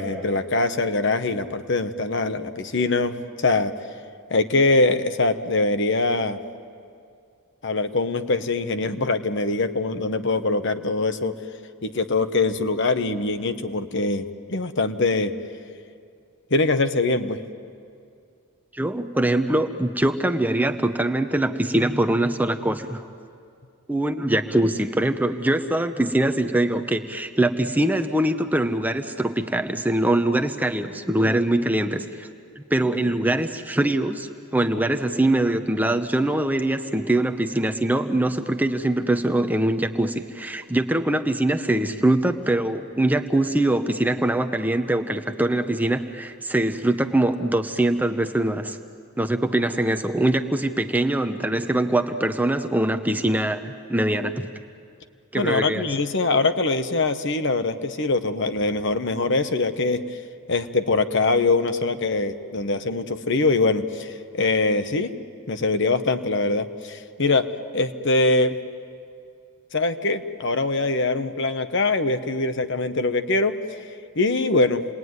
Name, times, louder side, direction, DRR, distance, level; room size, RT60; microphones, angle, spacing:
voice 1, 0.0-3.7 4.3-6.4 7.6-11.3 11.8-15.3 16.5-17.4 55.3-60.0 60.5-65.1 65.5-67.5 67.7-68.6 69.7-73.6 74.2-74.8, left 3 dB, 55° left, 9 dB, 1.1 m, -23 dB
voice 2, 18.7-23.1 23.9-32.3 32.7-48.8 49.2-54.5 55.3-55.8, right 1 dB, 10° right, 7 dB, 0.8 m, -23 dB
29.0 x 21.0 x 9.6 m, 2.3 s
head